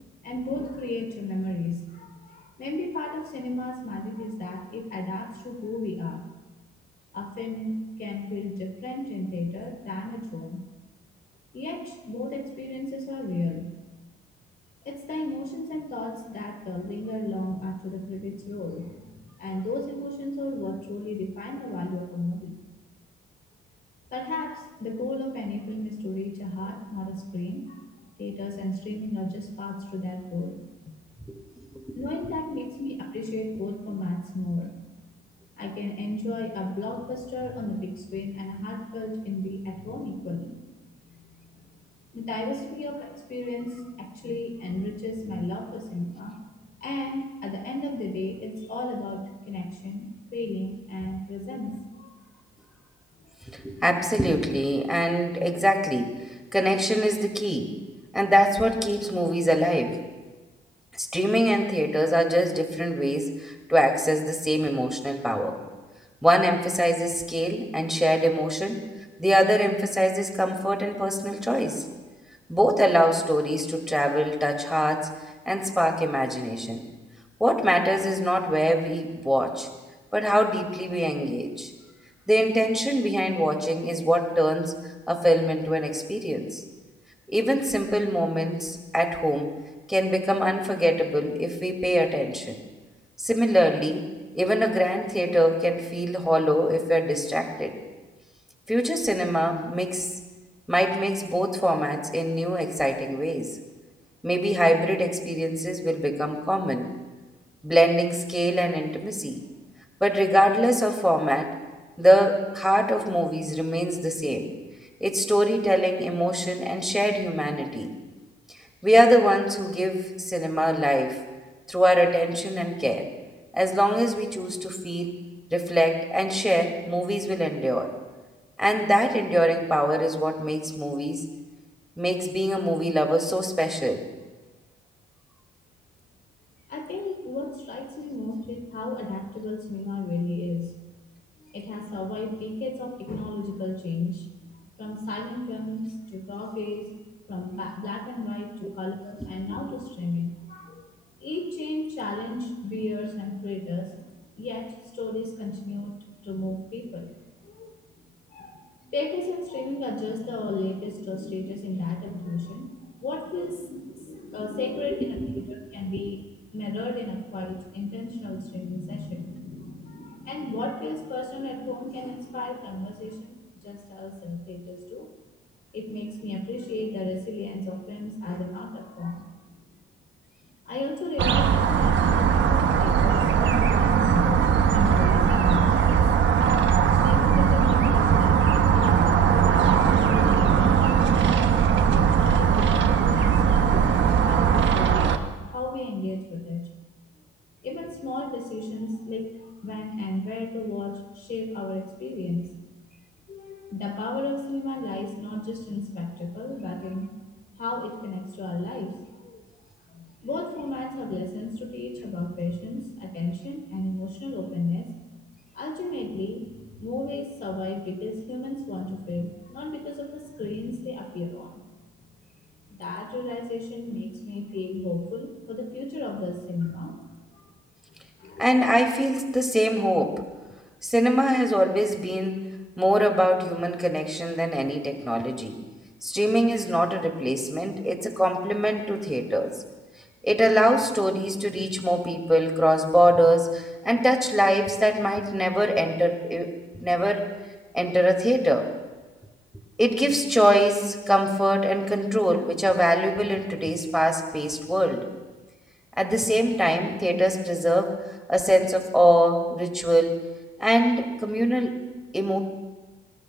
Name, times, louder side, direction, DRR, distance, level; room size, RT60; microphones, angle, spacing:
voice 1, 0.2-6.2 7.1-10.7 11.5-13.7 14.8-22.6 24.1-27.8 28.2-30.6 31.9-34.7 35.6-40.6 41.1-41.6 42.1-46.4 46.8-52.1 53.2-53.3 136.7-140.8 141.5-144.3 144.8-146.9 147.3-150.9 151.2-154.1 154.4-156.0 156.2-157.1 157.4-157.7 158.3-165.2 165.5-166.2 166.5-175.1 175.7-179.3 180.7-186.1 186.7-191.0 191.9-196.7 197.6-202.5 203.3-207.2 207.6-209.0 209.2-209.4 209.9-214.9 215.5-221.7 222.7-227.0 227.3-227.5 228.2-228.5, left 2 dB, 50° left, 3 dB, 3.3 m, -33 dB
voice 2, 53.5-56.1 56.5-57.7 58.1-60.0 60.9-65.6 66.2-68.8 69.2-71.9 72.5-75.1 75.5-76.8 77.4-79.7 80.1-81.7 82.3-84.7 85.1-86.6 87.3-89.5 89.9-92.6 93.2-94.0 94.3-97.8 98.7-100.1 100.7-103.5 104.2-106.9 107.6-109.4 110.0-111.5 112.0-114.5 115.0-117.9 118.8-121.2 121.7-123.1 123.5-125.1 125.5-127.9 128.6-131.2 132.0-134.0 164.9-165.1 165.4-165.5 228.4-230.2 230.8-232.4 232.8-235.6 236.0-239.5 240.2-246.5 246.8-247.2 247.7-248.7 249.8-255.0 256.0-257.9 258.3-260.2 260.6-261.7 262.1-262.4, equal, ahead, 3 dB, 2.2 m, -23 dB
sound 1, 181.2-195.2, right 7 dB, 70° right, 1.2 m, -20 dB
27.5 x 19.0 x 2.3 m, 1.2 s
cardioid pair, 90°, 20 cm